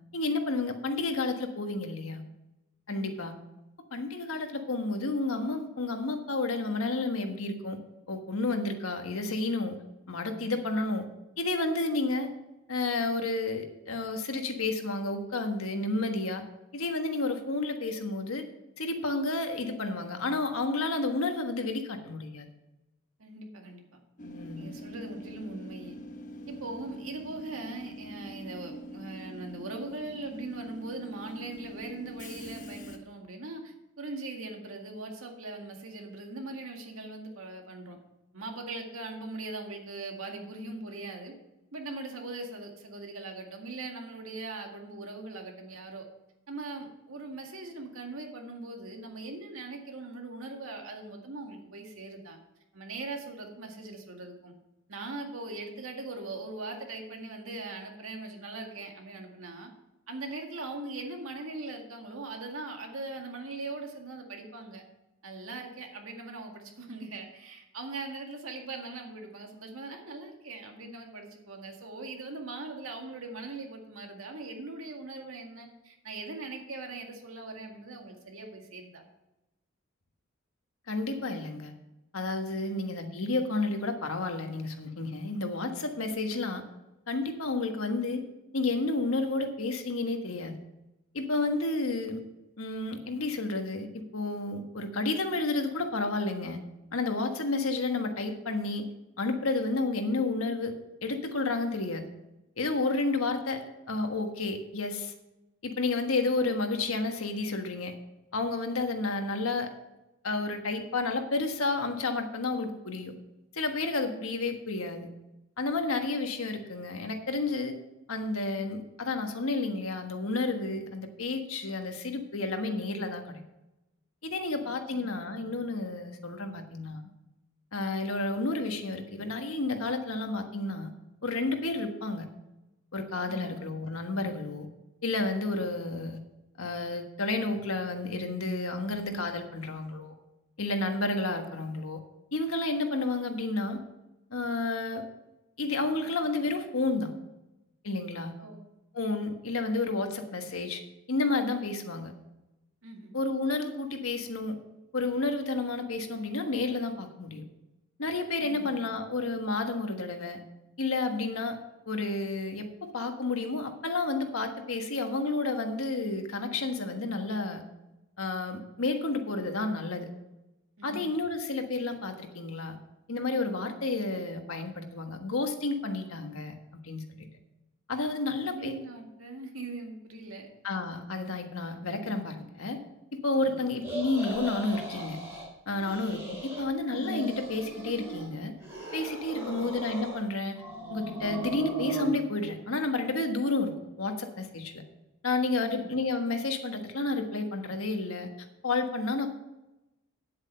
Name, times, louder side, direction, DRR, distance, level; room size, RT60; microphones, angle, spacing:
voice 1, 0.1-2.2 2.9-3.3 3.9-7.8 8.1-9.8 10.1-11.1 11.4-12.3 12.7-16.4 16.7-18.4 18.8-22.5 24.2-24.7 80.9-81.8 82.1-86.6 87.1-88.2 88.5-90.6 91.1-92.2 92.6-96.6 96.9-98.9 99.2-100.7 101.0-102.0 102.6-105.1 105.6-108.0 108.3-109.7 110.2-113.2 113.5-115.1 115.6-117.8 118.1-123.4 124.2-127.1 127.7-130.9 131.2-132.3 132.9-134.7 135.0-136.2 136.6-140.1 140.6-142.0 142.3-143.8 144.3-145.1 145.6-147.1 147.8-148.3 148.9-150.8 151.1-152.1 153.1-154.6 154.9-157.4 158.0-160.4 160.8-161.6 161.9-167.6 168.2-170.1 170.8-172.8 173.1-177.3 177.9-178.8 180.6-182.8 183.1-185.2 185.7-188.5 188.9-190.6 190.9-194.8 195.2-199.3, left 3 dB, 85° left, 5 dB, 1.4 m, -31 dB
voice 2, 2.9-3.3 23.2-24.0 24.6-26.0 26.5-38.0 38.3-41.3 41.7-46.1 46.5-52.4 52.7-54.5 54.9-59.7 60.1-64.8 65.2-79.1 82.6-82.9 114.0-114.2 124.6-125.1 133.2-133.6 148.4-148.6 152.8-153.1 158.4-159.0 170.8-171.1 178.5-180.5 183.5-183.6 185.9-186.2 189.3-189.7 195.5-195.9, right 3 dB, 80° right, 3 dB, 2.0 m, -41 dB
Train / Subway metro underground, 24.2-33.0, equal, 40° left, 1.0 m, -44 dB
sound 1, 183.8-185.5 185.8-186.6 186.9-188.3 188.6-190.2 190.6-192.1, right 2 dB, 10° right, 4.7 m, -37 dB
9.8 x 8.1 x 5.6 m, 0.96 s
head